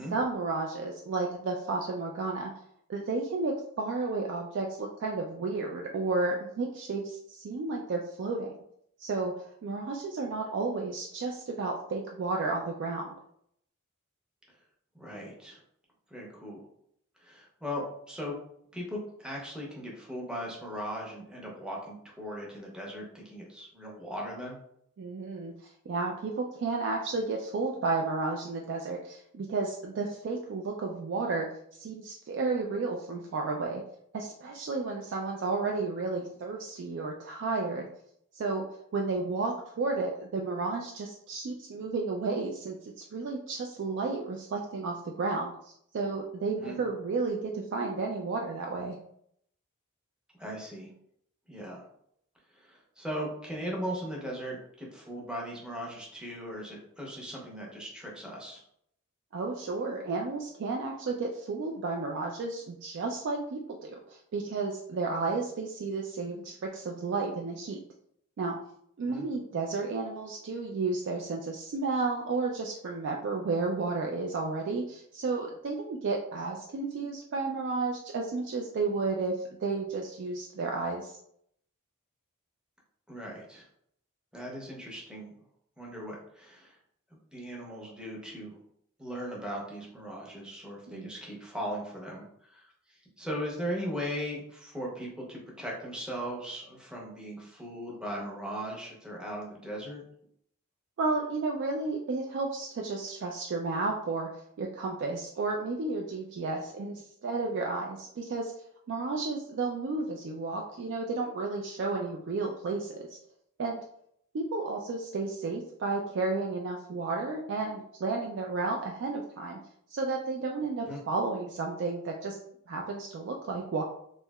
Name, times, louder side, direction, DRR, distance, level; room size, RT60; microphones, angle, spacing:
voice 1, 0.1-2.5 2.9-8.5 9.0-9.3 9.6-13.2 25.0-25.5 25.9-33.8 34.1-37.9 38.3-38.7 38.9-49.0 59.3-67.8 68.4-68.6 69.0-81.2 90.9-91.1 101.0-108.5 108.9-113.2 113.6-113.8 114.3-119.6 119.9-122.4 122.7-123.8, right 3 dB, 55° right, 1 dB, 0.3 m, -32 dB
voice 2, 14.9-15.6 16.1-16.6 17.2-18.3 18.7-24.6 46.6-46.8 50.4-50.9 51.5-51.8 52.5-58.6 69.0-69.2 83.1-83.6 84.3-85.3 85.8-86.7 87.3-88.6 89.0-92.7 93.2-100.0 120.8-121.0, equal, 5° right, -3 dB, 0.6 m, -38 dB
3.1 x 2.7 x 2.2 m, 0.70 s
head